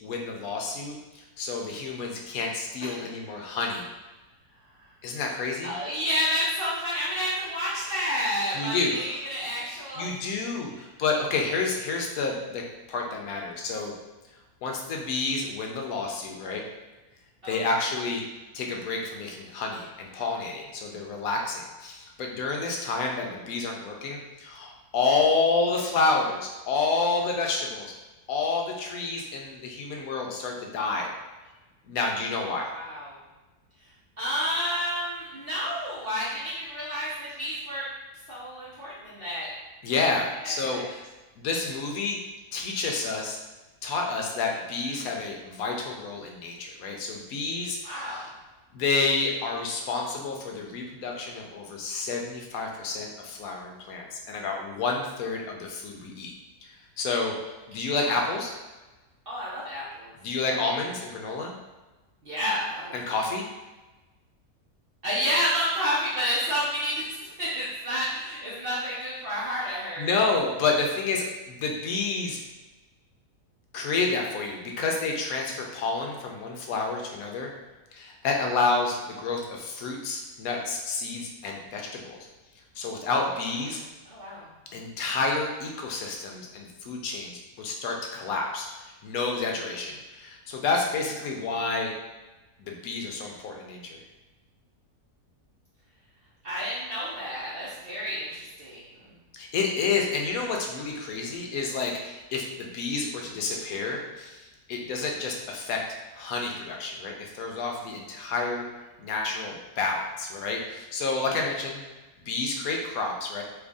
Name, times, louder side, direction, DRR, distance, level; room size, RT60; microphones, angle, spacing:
voice 1, 0.0-3.9 5.0-5.7 8.5-9.2 9.9-13.9 14.6-16.6 17.4-18.3 18.5-27.9 28.3-31.1 31.8-32.7 39.8-41.0 41.4-42.2 42.5-43.4 43.8-48.3 48.7-56.3 56.6-57.3 57.7-58.5 60.2-61.5 62.9-63.5 70.0-72.4 73.7-77.5 77.9-82.2 82.7-83.8 84.7-91.9 92.6-94.0 99.3-105.9 106.1-108.6 109.0-111.8 112.2-113.4, left 4 dB, 70° left, 1 dB, 1.0 m, -29 dB
voice 2, 5.6-10.1 17.4-17.8 32.7-33.2 34.2-37.8 38.3-39.5 40.4-40.9 47.8-48.3 58.0-58.3 59.3-60.1 60.4-60.6 62.2-62.9 65.0-70.1 83.7-84.5 96.4-99.2, equal, 45° right, -9 dB, 0.8 m, -30 dB
3.1 x 2.5 x 3.5 m, 1.2 s
omnidirectional pair, 1.7 m